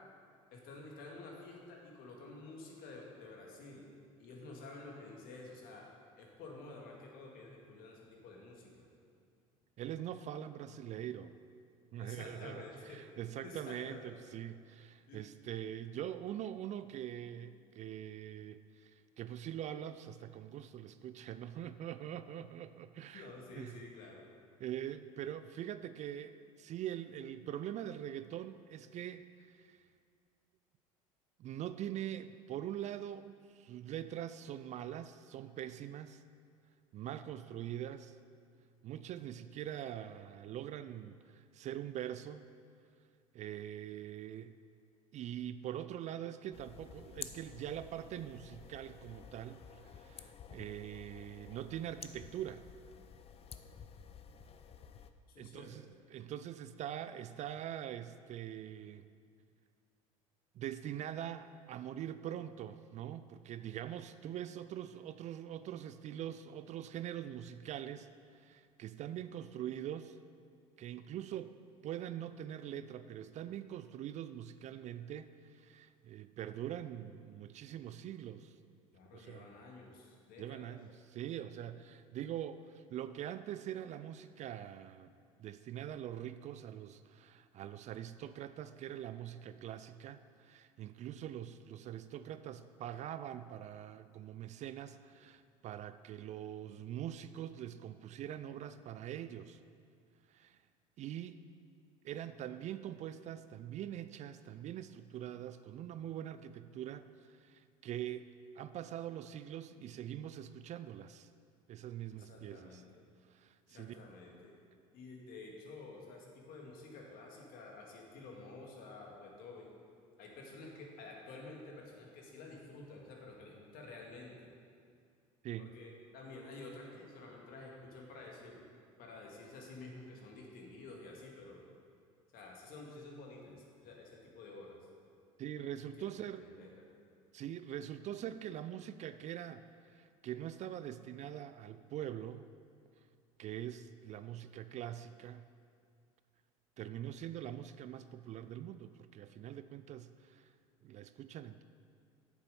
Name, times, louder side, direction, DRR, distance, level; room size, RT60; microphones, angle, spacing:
voice 1, 0.5-3.9 4.2-5.9 6.2-8.9 12.0-13.0 13.4-14.1 15.1-15.2 23.1-24.2 55.3-55.8 78.9-80.7 112.1-113.0 113.7-114.5 114.9-119.7 120.2-124.5 125.6-128.6 129.0-131.6 132.3-134.8 136.0-136.1 136.4-136.7, left 3 dB, 55° left, -1 dB, 2.1 m, -51 dB
voice 2, 9.8-11.3 11.9-23.3 23.6-23.8 24.6-29.9 31.4-36.2 36.9-38.2 38.8-42.5 43.3-44.6 45.1-52.6 55.4-59.1 60.5-70.2 70.8-71.6 71.8-78.6 79.1-79.5 80.4-85.1 85.4-99.6 100.3-100.6 101.0-101.4 102.0-107.0 107.3-111.3 111.7-112.8 113.3-114.0 125.4-125.7 135.4-136.5 137.3-142.5 143.4-145.5 146.8-150.5 150.8-151.6, right 11 dB, 40° right, 12 dB, 0.4 m, -43 dB
sound 1, 46.5-55.1, left 7 dB, 35° left, 0.6 m, -52 dB
8.2 x 7.0 x 5.4 m, 2.2 s
hypercardioid pair, 70°, 18 cm